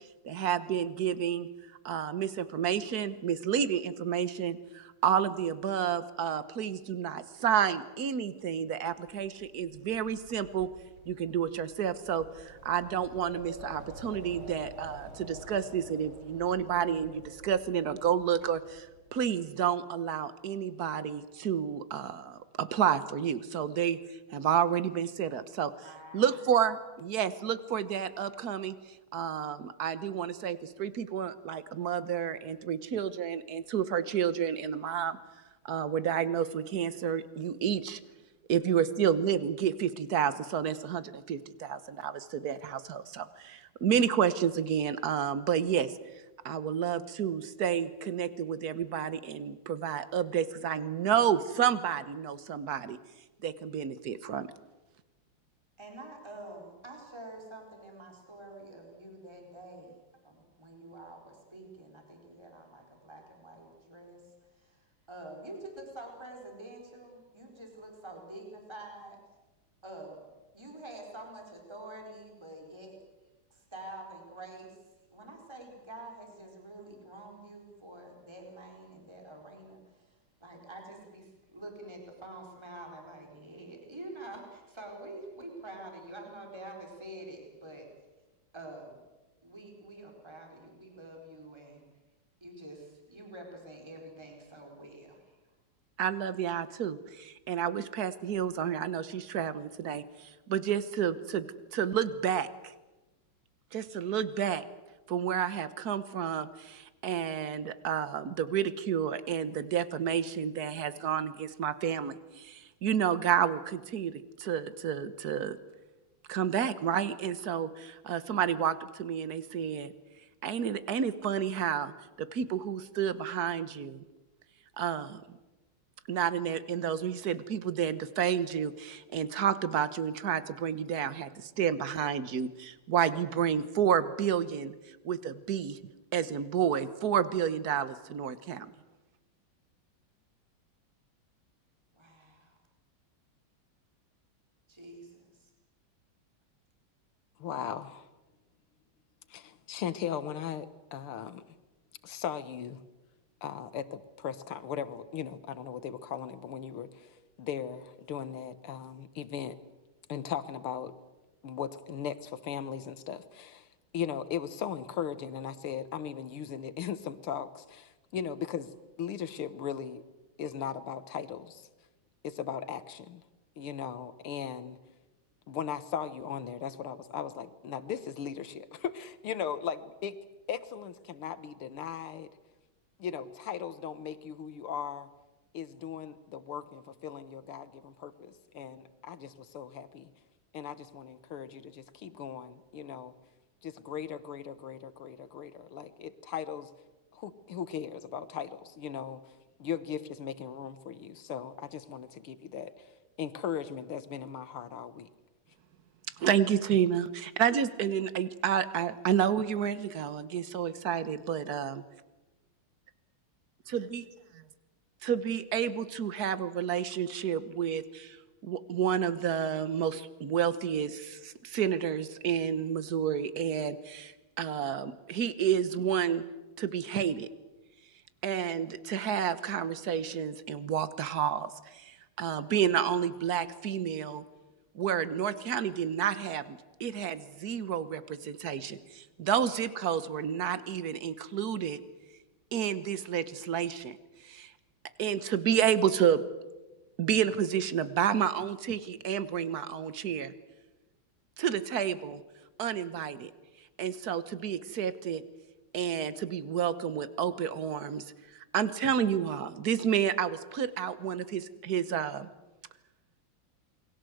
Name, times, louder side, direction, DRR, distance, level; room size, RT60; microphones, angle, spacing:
voice 1, 0.2-1.5 1.8-10.7 11.1-24.0 24.3-25.7 26.1-28.7 29.1-35.2 35.6-38.0 38.5-45.9 46.4-53.0 53.4-54.5 96.0-101.5 101.7-102.7 103.7-104.6 105.1-115.6 116.3-119.9 120.4-121.9 122.2-124.0 124.8-125.2 126.1-134.7 135.0-135.8 136.1-138.7 206.2-211.8 213.7-214.0 215.0-218.2 218.4-226.3 226.6-227.3 228.2-234.2 234.7-241.8 242.5-244.0 244.2-244.5 245.0-246.2 247.0-250.3 251.4-252.2 252.6-253.3 253.8-255.2 255.7-262.3, right 9 dB, 50° right, 14 dB, 1.5 m, -30 dB
Wind, 9.1-19.2, right 1 dB, 70° right, 4.0 m, -48 dB
voice 2, 25.8-26.3 55.8-60.0 60.2-64.2 64.5-69.2 69.8-73.0 73.5-74.8 75.1-80.1 80.4-87.9 88.5-89.0 89.4-91.8 92.4-95.4 141.9-142.6 144.7-145.5, right 1 dB, 10° right, 1 dB, 4.4 m, -47 dB
voice 3, 147.4-148.1 149.3-151.4 152.0-152.8 153.4-159.6 160.1-161.0 161.4-163.7 163.9-168.7 169.0-170.0 170.4-171.7 172.2-173.2 173.6-174.8 175.5-180.2 180.5-182.3 183.0-185.1 185.5-190.1 190.5-193.1 193.6-196.7 197.1-199.2 199.6-202.9 203.2-205.1, left 8 dB, 90° left, 13 dB, 2.1 m, -38 dB
28.5 x 21.5 x 7.9 m, 1.1 s
omnidirectional pair, 2.3 m